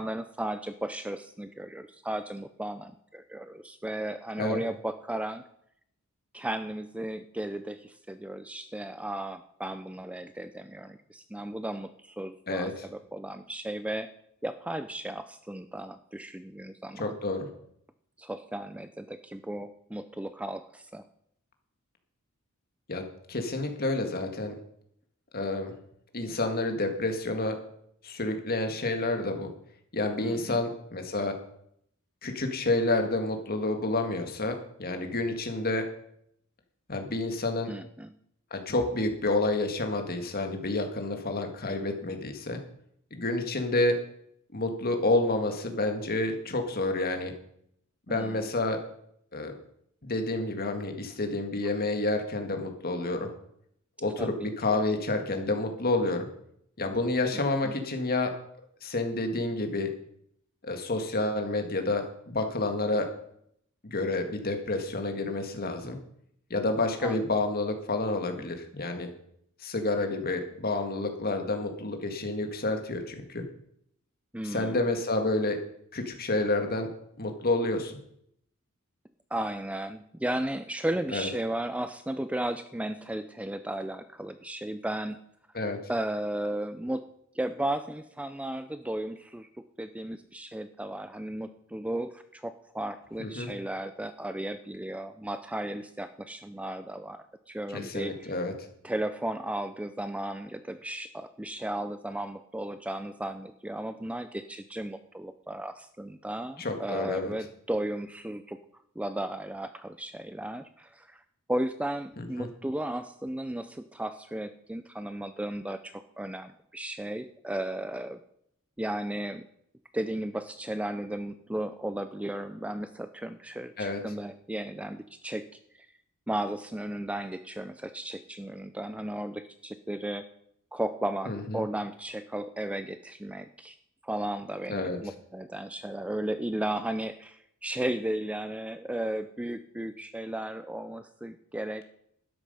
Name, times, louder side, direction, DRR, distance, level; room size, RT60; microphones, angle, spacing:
voice 1, 0.0-5.4 6.3-14.1 14.4-17.2 18.2-21.0 30.2-30.6 37.7-38.1 48.1-48.4 54.2-54.8 57.3-57.7 67.0-67.2 74.3-74.8 79.3-85.2 85.9-87.0 87.3-89.5 89.8-98.3 98.8-108.6 109.0-111.2 111.5-118.2 118.8-119.4 119.9-125.5 125.8-125.9 126.3-130.3 130.7-133.8 134.0-141.9, right 1 dB, 5° right, 10 dB, 0.5 m, -35 dB
voice 2, 17.0-17.5 22.9-23.0 23.3-24.5 25.3-25.7 26.1-27.6 28.0-29.5 29.9-31.4 32.2-35.9 36.9-37.7 38.5-42.6 43.1-44.0 44.5-47.3 48.1-48.8 49.3-49.6 50.0-53.3 54.0-56.3 56.8-58.3 58.8-59.9 60.6-63.1 63.8-66.0 66.5-69.1 69.6-73.4 74.4-75.6 75.9-76.9 77.2-78.0 81.1-81.3 85.5-85.8 93.2-93.5 97.7-98.5 106.6-107.3 112.2-112.5 123.8-124.0 131.3-131.6 134.7-135.0, left 2 dB, 45° left, 5 dB, 2.0 m, -29 dB
12.5 x 10.5 x 5.5 m, 0.70 s
head